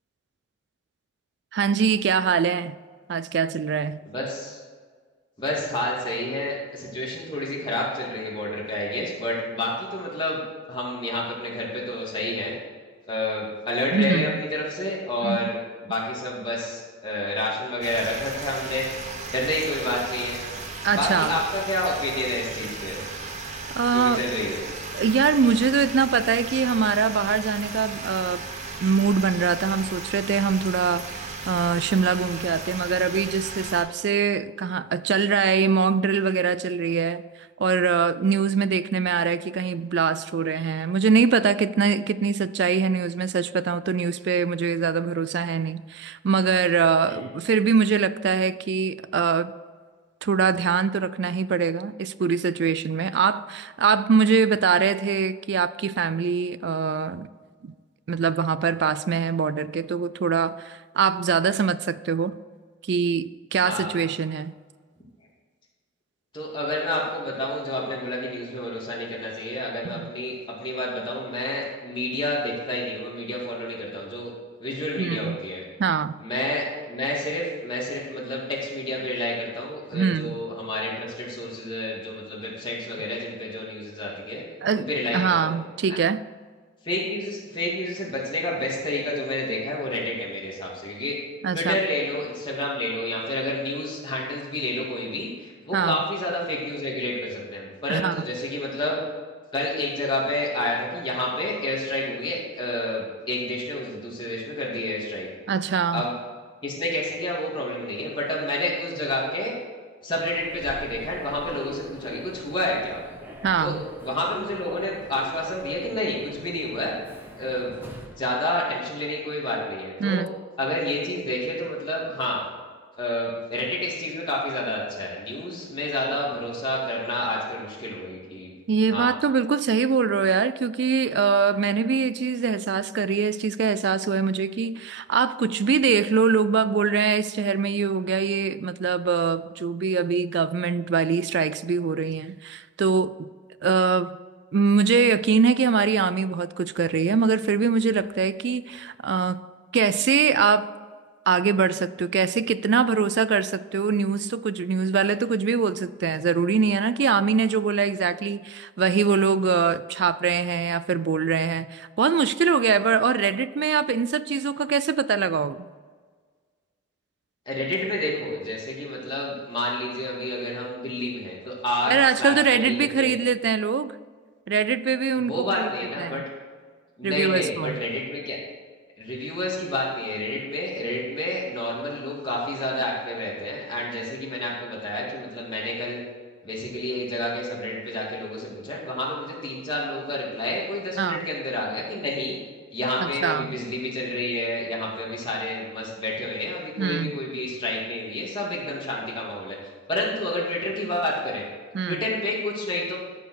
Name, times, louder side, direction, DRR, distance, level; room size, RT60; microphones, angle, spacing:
voice 1, 1.5-2.8 3.1-4.0 13.9-14.4 15.2-15.4 20.8-21.4 23.7-24.2 24.9-28.4 28.8-37.2 37.6-49.5 50.2-57.3 57.6-57.7 58.1-62.4 62.9-64.5 69.8-70.1 75.0-75.4 75.8-76.2 79.9-80.4 84.6-86.2 91.4-91.7 95.7-96.0 97.9-98.2 105.5-106.1 113.4-113.8 120.0-120.3 128.7-143.1 143.6-144.1 144.5-149.4 149.7-150.7 151.3-165.7 171.9-174.0 174.5-175.7 176.0-176.2 177.0-177.8 191.0-191.3 193.0-193.5 196.8-197.1 201.7-202.1, right 6 dB, 55° right, 17 dB, 0.3 m, -23 dB
voice 2, 4.1-4.6 5.4-10.4 10.7-12.5 13.1-15.6 15.8-18.9 19.3-20.4 21.0-23.0 23.9-24.6 47.0-47.3 63.6-63.9 66.3-74.3 74.6-75.6 76.2-84.4 84.7-85.5 86.8-91.1 91.5-99.0 99.5-105.3 105.9-106.1 106.6-109.5 110.0-113.0 113.6-113.7 114.0-116.9 117.4-117.7 118.2-120.3 120.6-122.4 123.0-128.5 128.9-129.1 167.5-173.1 175.1-176.2 177.0-178.4 179.0-186.0 186.4-192.4 192.7-199.6 199.9-201.4 201.9-203.0, left 1 dB, 25° left, -4 dB, 2.4 m, -29 dB
sound 1, 17.8-33.8, right 3 dB, 35° right, 1.1 m, -36 dB
Human voice / Subway metro underground, 110.3-118.2, equal, 10° right, 0.9 m, -41 dB
14.0 x 5.1 x 6.3 m, 1.5 s
head